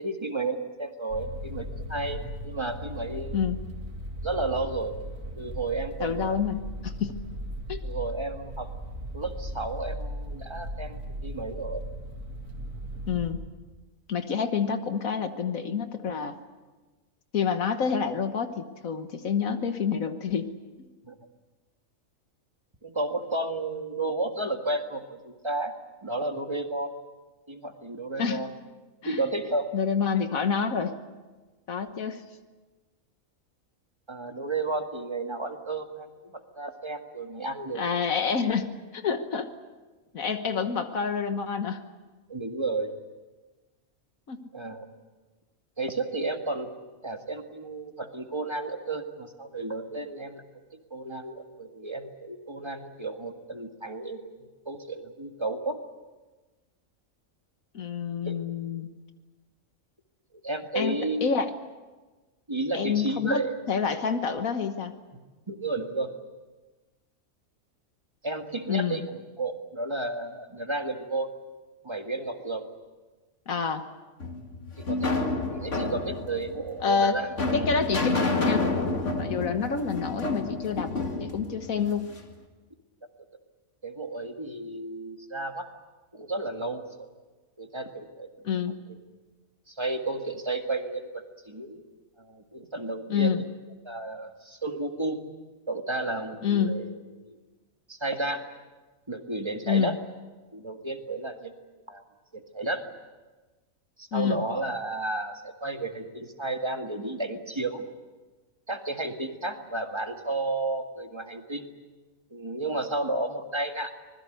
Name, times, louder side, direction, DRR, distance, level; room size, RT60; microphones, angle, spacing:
voice 1, 0.0-3.4 4.2-5.0 5.4-6.5 7.8-8.7 9.1-11.8 21.1-21.2 22.8-25.7 26.0-26.9 27.5-28.5 29.1-29.7 34.1-37.8 42.3-42.9 44.5-44.9 45.8-46.7 47.0-55.8 58.2-58.4 60.4-61.3 62.5-63.6 65.1-65.2 65.5-66.1 68.2-71.3 71.8-72.7 74.8-75.1 75.5-77.3 83.8-85.7 86.1-87.1 87.6-88.3 88.9-89.0 89.7-91.8 92.2-93.4 93.8-95.2 95.7-96.9 97.2-97.4 97.9-98.5 99.1-100.0 100.5-101.5 101.9-102.0 102.3-102.8 104.0-107.8 108.7-111.7 112.3-113.9, right 2 dB, 20° right, 5 dB, 1.8 m, -32 dB
sound 1, 1.1-13.3, equal, 75° right, 2.8 m, -37 dB
voice 2, 6.0-7.2 7.7-7.8 13.1-13.4 14.1-16.4 17.3-20.5 28.2-28.5 29.0-29.2 29.7-31.0 31.7-32.2 37.7-39.5 40.1-41.8 44.3-44.4 57.7-58.9 60.7-61.4 62.7-64.9 68.7-69.1 73.5-73.8 76.8-77.1 77.5-78.1 78.5-78.7 79.1-80.9 81.2-82.1 88.4-88.8 93.1-93.4 96.4-96.8 99.7-100.0 104.1-104.4, left 6 dB, 80° left, 8 dB, 1.7 m, -28 dB
sound 2, 74.2-82.3, left 3 dB, 60° left, 2.4 m, -29 dB
25.5 x 20.5 x 8.0 m, 1.3 s
omnidirectional pair, 1.4 m